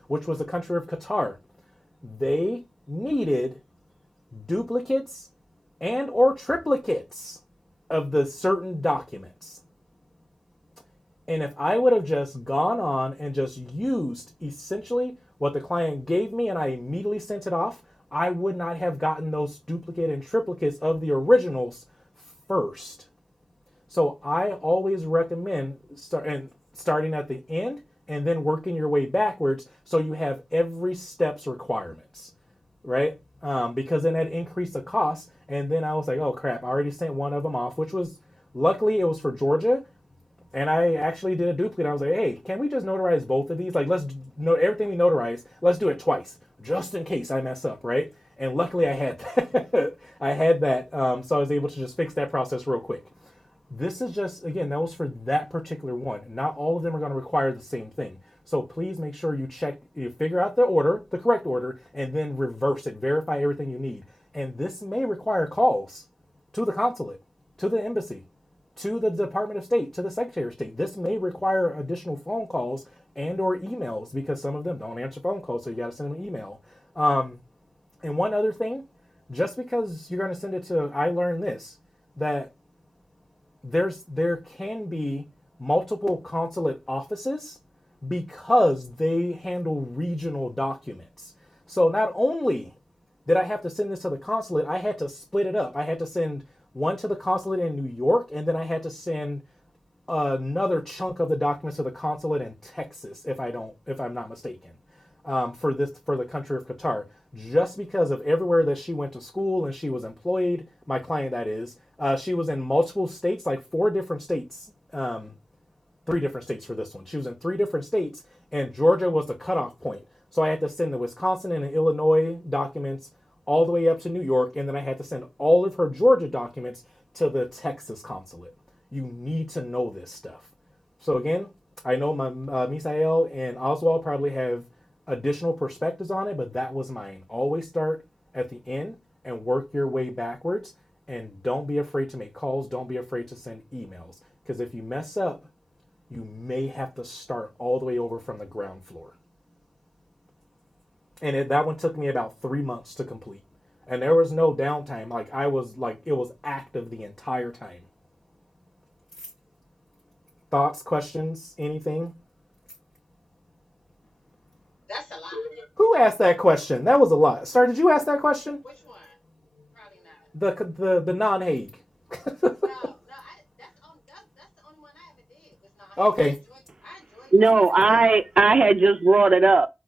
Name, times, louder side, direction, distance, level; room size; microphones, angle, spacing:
voice 1, 0.1-1.4 2.0-2.6 2.9-3.6 4.3-5.3 5.8-7.4 7.9-9.6 11.3-15.1 15.4-17.8 18.1-21.8 22.5-23.0 23.9-26.5 26.7-27.8 28.1-29.6 29.9-32.3 32.8-33.1 33.4-38.1 38.5-39.8 40.5-46.3 46.6-48.1 48.4-53.0 53.7-58.2 58.5-64.0 64.3-66.0 66.5-67.2 67.6-68.2 68.8-72.8 73.2-76.6 77.0-77.4 78.0-78.8 79.3-81.7 82.2-82.5 83.6-85.2 85.6-87.6 88.0-91.3 91.7-92.7 93.3-96.4 96.7-99.4 100.1-104.7 105.2-107.0 107.3-111.7 112.0-114.6 114.9-115.3 116.1-118.1 118.5-120.0 120.3-123.0 123.5-126.7 127.1-128.5 128.9-130.4 131.0-131.5 131.8-134.6 135.1-138.0 138.3-138.9 139.2-140.7 141.1-144.1 144.5-145.4 146.1-149.1 151.2-153.4 153.9-157.8 160.5-162.1 165.8-168.6 170.3-171.7 172.1-172.2 176.0-176.3, left 1 dB, 20° left, 0.6 m, -26 dB
voice 2, 164.5-165.7 168.8-170.3 172.6-178.1, left 2 dB, 85° left, 0.7 m, -44 dB
voice 3, 177.3-179.7, right 3 dB, 50° right, 0.3 m, -17 dB
3.9 x 2.4 x 2.3 m
cardioid pair, 55°, 2 cm